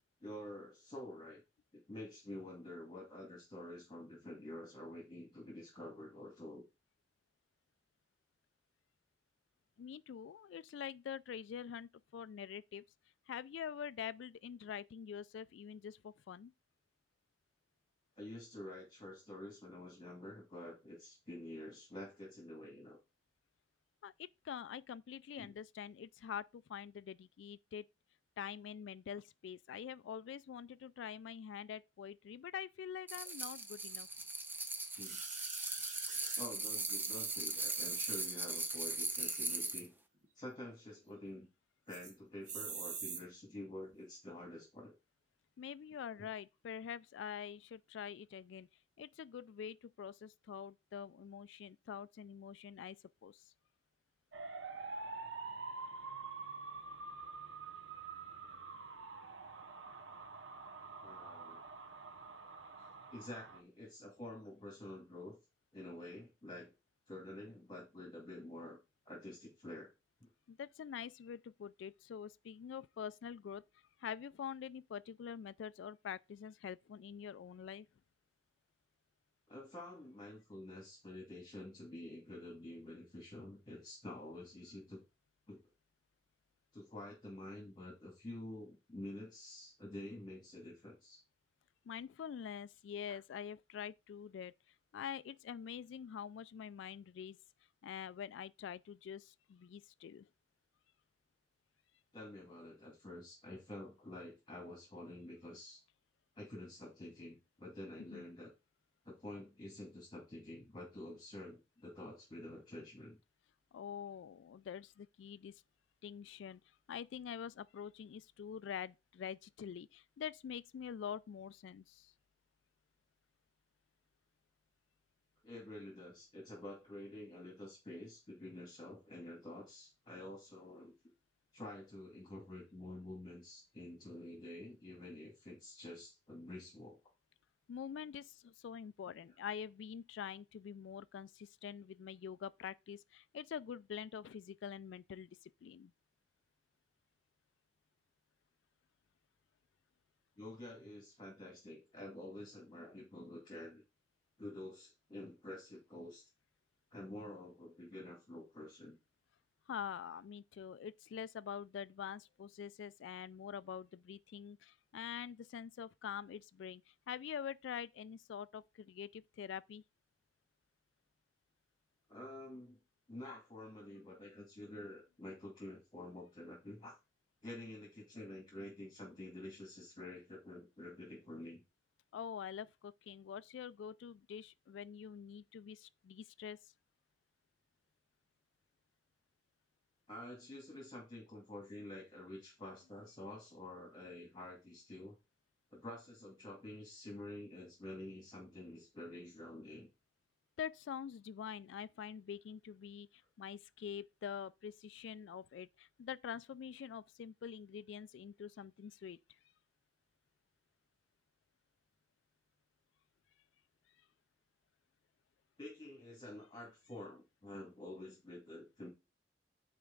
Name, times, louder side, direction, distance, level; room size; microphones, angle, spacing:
voice 1, 0.2-1.4 1.7-6.6 18.2-23.0 25.4-25.6 35.0-35.2 35.5-39.9 40.3-41.5 41.9-44.9 46.2-46.3 61.0-61.6 62.8-65.4 65.7-66.7 67.1-68.8 69.1-69.9 70.2-70.3 79.5-85.0 85.5-85.6 86.7-91.2 93.1-93.2 102.1-105.8 106.4-108.5 109.0-113.2 125.4-130.9 131.5-137.0 150.4-153.8 154.4-156.2 156.9-159.0 172.1-172.8 173.1-177.0 177.4-181.6 190.1-195.2 195.7-199.9 215.6-218.9, left 1 dB, 25° left, 2.1 m, -49 dB
voice 2, 9.8-12.8 13.3-16.5 24.0-27.9 28.4-34.1 45.6-48.7 49.0-53.0 53.2-53.5 70.5-73.6 74.0-77.9 91.9-94.5 94.9-97.4 97.8-100.3 108.1-108.3 113.7-115.6 116.0-116.6 116.9-122.1 137.7-145.9 159.7-169.8 182.1-186.7 200.6-209.2, left 8 dB, 80° left, 0.3 m, -46 dB
sound 1, 33.1-39.9, right 2 dB, 10° right, 0.8 m, -40 dB
sound 2, 35.0-38.3 39.1-39.8 40.2-40.3 40.5-40.6 41.0-41.4 41.9-42.1 42.5-43.2 43.9-44.0, right 6 dB, 45° right, 1.2 m, -44 dB
sound 3, 54.3-63.6, right 4 dB, 80° right, 0.8 m, -47 dB
9.4 x 4.4 x 3.8 m
head